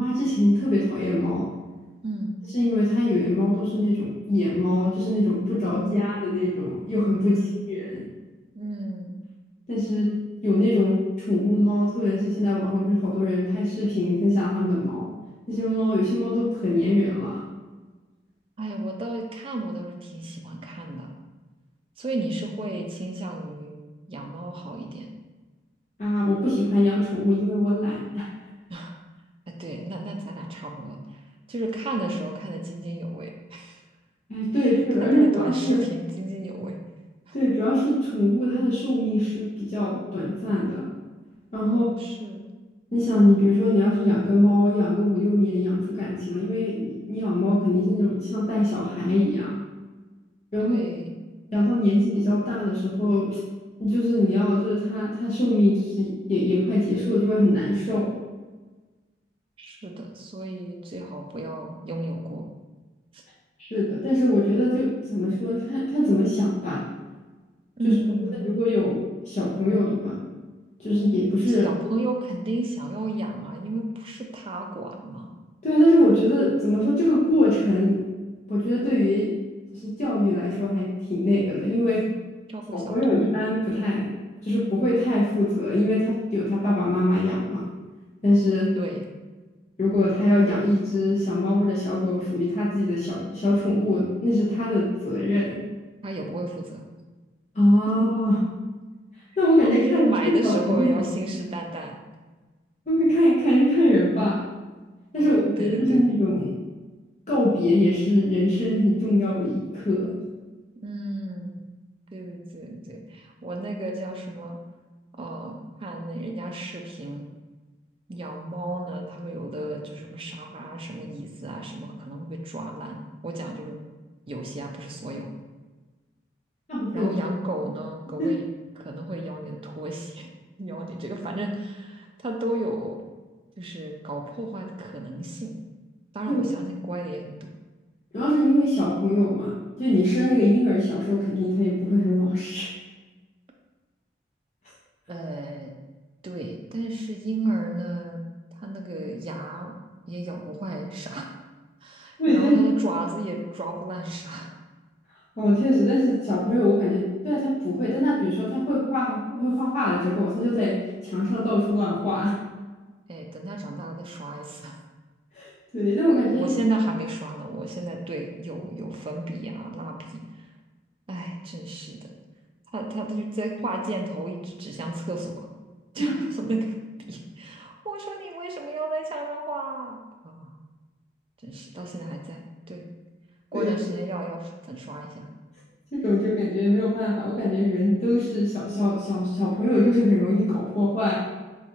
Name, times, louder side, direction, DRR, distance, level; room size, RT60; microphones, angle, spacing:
voice 1, 0.0-1.5 2.5-7.4 7.7-8.1 9.7-10.1 10.4-11.0 11.3-15.1 15.5-17.4 26.0-28.2 34.3-35.8 37.3-40.9 41.5-41.9 42.9-49.6 50.5-50.8 51.5-53.4 53.8-58.2 63.7-66.8 67.8-68.0 68.4-69.0 69.3-70.2 70.8-71.7 75.6-78.0 78.5-79.3 79.8-82.0 82.7-84.1 84.4-87.6 88.2-88.7 89.8-95.6 97.5-98.4 99.4-100.0 100.4-101.0 102.9-104.4 105.1-106.6 107.3-110.2 126.7-127.1 128.2-128.3 136.3-136.4 138.1-142.7 152.2-152.6 155.4-160.8 161.1-162.3 165.3-166.5 176.0-176.2 183.5-183.7 185.9-191.1, left 1 dB, 40° left, -8 dB, 0.6 m, -22 dB
voice 2, 2.0-2.4 5.6-6.3 7.2-7.7 8.5-9.2 18.6-21.1 22.0-23.7 24.1-25.1 28.7-28.9 29.6-31.2 31.5-33.8 34.5-36.8 37.3-37.4 41.6-42.4 50.6-51.2 59.6-62.5 63.1-63.2 67.8-68.5 71.5-75.3 81.8-82.2 82.5-83.3 88.8-89.1 96.0-96.8 99.6-102.0 105.2-106.0 110.8-111.6 112.1-114.6 115.2-117.2 118.1-123.8 124.3-125.3 126.9-128.5 128.8-130.3 130.6-133.0 133.6-135.6 136.1-137.4 145.1-145.7 146.2-148.2 148.6-149.7 150.1-151.3 151.8-154.5 163.1-164.8 166.3-170.5 171.1-172.1 172.7-175.5 175.9-180.0 180.2-180.5 181.4-182.8 183.5-185.3, right 2 dB, 30° right, 2 dB, 0.4 m, -32 dB
3.9 x 2.3 x 2.9 m, 1.3 s
head